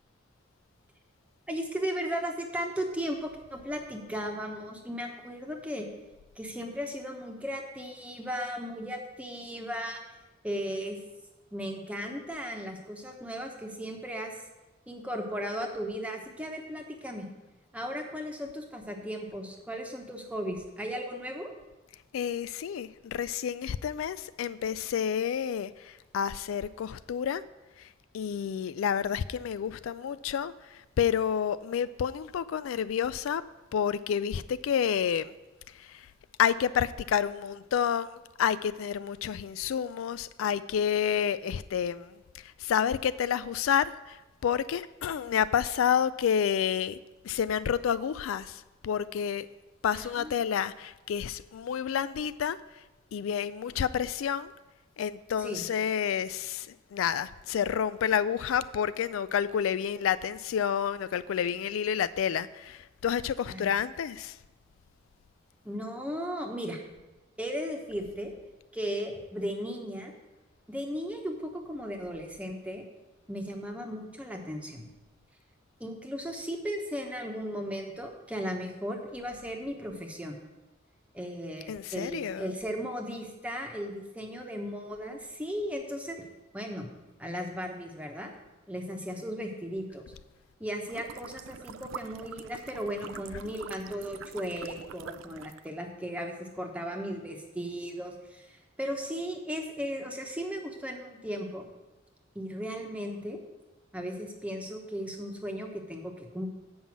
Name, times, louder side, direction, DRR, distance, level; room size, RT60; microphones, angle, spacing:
voice 1, 1.5-5.9 6.4-10.0 10.4-11.0 11.5-14.3 14.9-17.3 17.7-21.5 49.9-50.3 55.4-55.6 63.5-63.7 65.6-66.8 67.4-68.3 68.7-70.1 70.7-72.9 73.3-74.8 75.8-80.4 81.1-86.2 86.5-86.9 87.2-88.3 88.7-90.1 90.6-101.7 102.3-103.4 103.9-106.5, equal, 5° right, 2 dB, 1.0 m, -36 dB
voice 2, 22.1-27.4 27.8-27.9 28.1-33.4 33.7-35.3 35.7-36.1 36.4-47.0 47.2-49.5 49.8-52.6 53.1-54.5 55.0-64.4 81.7-82.5, left 8 dB, 85° left, 15 dB, 0.3 m, -29 dB
sound 1, 90.8-95.7, right 8 dB, 75° right, 0.4 m, -45 dB
7.8 x 5.6 x 7.2 m, 1.1 s
head